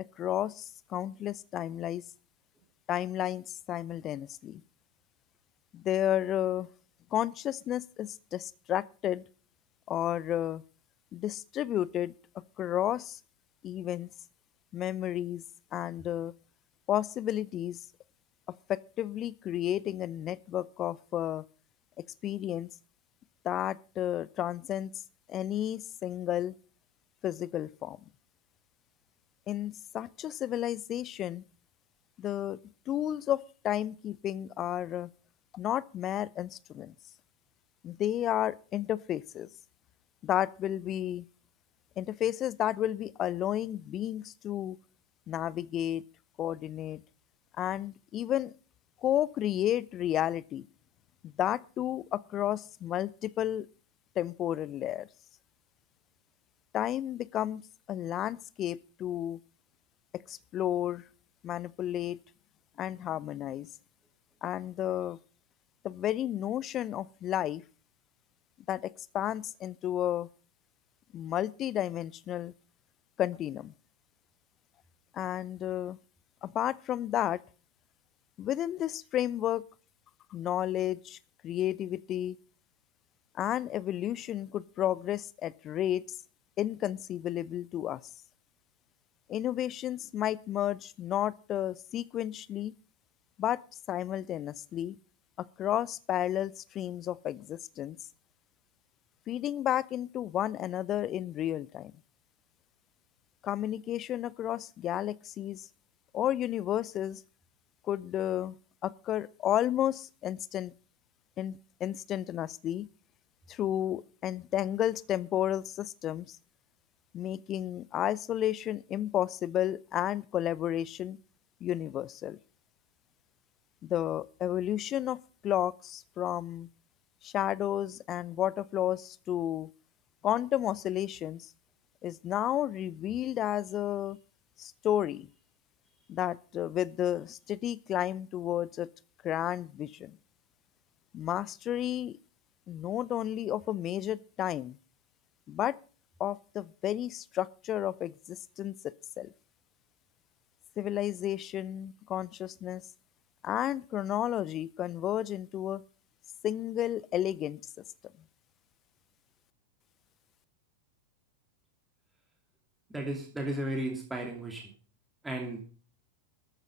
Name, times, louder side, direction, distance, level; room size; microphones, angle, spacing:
voice 1, 0.2-0.5 0.9-2.0 2.9-4.6 5.9-6.7 7.1-8.4 8.7-9.2 9.9-10.6 11.1-12.1 12.6-13.0 13.6-14.1 14.7-15.4 15.7-16.3 16.9-17.7 18.7-21.4 22.2-22.7 23.5-24.9 25.3-26.5 27.2-28.0 29.5-31.4 32.2-32.6 32.9-33.4 33.6-35.1 35.5-36.5 36.7-36.9 37.8-39.5 40.2-41.2 42.0-44.8 45.3-46.0 46.4-47.0 47.6-48.5 49.0-50.6 51.4-53.6 54.2-55.0 56.7-57.6 57.9-59.4 60.5-61.0 61.4-62.2 62.8-63.7 64.4-65.2 65.8-67.6 68.7-68.8 69.1-70.3 71.1-72.5 73.2-73.7 75.2-76.0 76.5-77.4 78.4-79.6 80.3-81.0 81.4-82.3 83.4-86.0 86.6-88.0 89.3-92.7 93.4-93.6 93.9-94.9 95.6-96.5 96.8-97.9 99.3-101.9 103.4-105.6 106.1-107.2 107.9-108.5 108.8-110.7 111.4-111.5 111.8-112.8 113.6-116.2 117.1-121.2 121.6-122.4 123.9-125.2 125.4-126.7 127.3-129.0 129.3-129.7 130.2-131.4 132.0-134.2 134.8-135.3 136.1-138.9 139.2-139.9 141.1-142.1 142.7-144.7 145.5-145.7 146.2-148.1 148.6-148.7 149.2-149.3 150.8-152.8 153.4-155.8 156.4-157.6, left 12 dB, 30° left, 0.6 m, -31 dB
voice 2, 162.9-164.7 165.2-165.6, right 1 dB, 10° right, 2.9 m, -34 dB
13.5 x 9.1 x 5.3 m
figure-of-eight pair, 90°, 0 cm